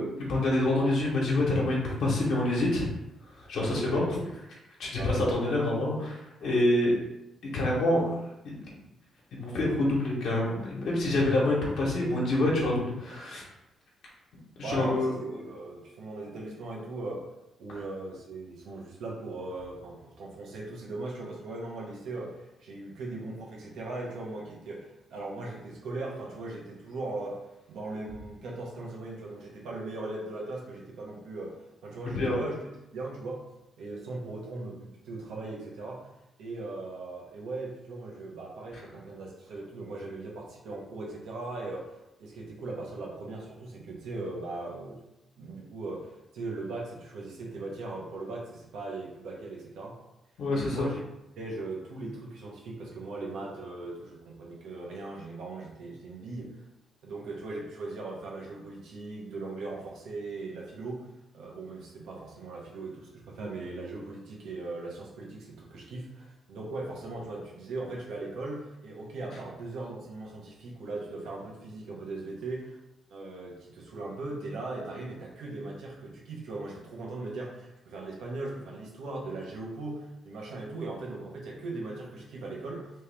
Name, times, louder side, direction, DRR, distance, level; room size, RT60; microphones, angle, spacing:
voice 1, 0.0-2.9 3.5-4.2 4.8-7.0 7.5-8.0 8.4-8.7 9.3-13.4 14.6-15.1 32.2-32.3 50.4-50.9, left 1 dB, 75° left, -4 dB, 1.1 m, -26 dB
voice 2, 3.8-4.1 4.9-5.5 6.4-6.6 14.6-17.3 17.6-31.6 31.8-32.6 32.9-33.4 33.8-36.1 36.4-45.0 45.4-49.9 50.5-51.0 51.3-56.6 57.0-61.1 61.3-72.8 73.1-82.9, right 2 dB, 90° right, -3 dB, 1.1 m, -39 dB
3.3 x 2.9 x 3.4 m, 0.89 s
cardioid pair, 140°, 0 cm